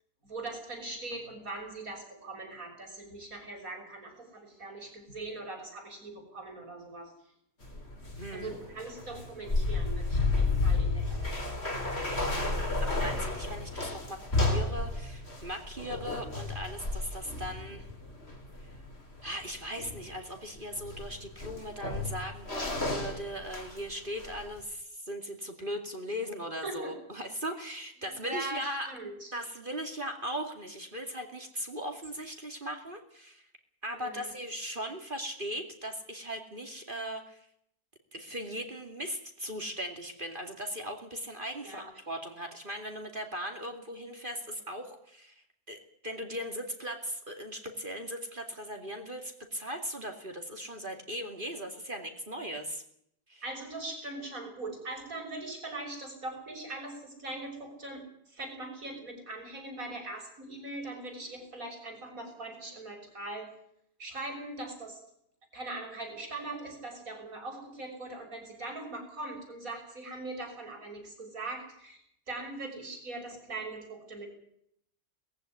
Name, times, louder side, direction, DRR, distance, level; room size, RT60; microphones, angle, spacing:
voice 1, 0.3-7.1 8.3-11.4 26.6-27.0 28.1-29.3 33.9-34.3 41.6-41.9 53.4-63.5 64.0-65.0 65.5-74.3, right 2 dB, 65° right, 3 dB, 6.7 m, -41 dB
sound 1, 7.6-23.9 24.2-24.6, left 3 dB, 45° left, 4.3 m, -32 dB
voice 2, 8.2-8.5 12.0-17.9 18.6-18.7 19.2-28.9 29.3-33.4 33.8-37.4 38.1-45.3 45.7-52.8 53.3-53.4, equal, 35° right, 4 dB, 2.6 m, -39 dB
20.0 x 15.5 x 9.7 m, 0.71 s
omnidirectional pair, 1.6 m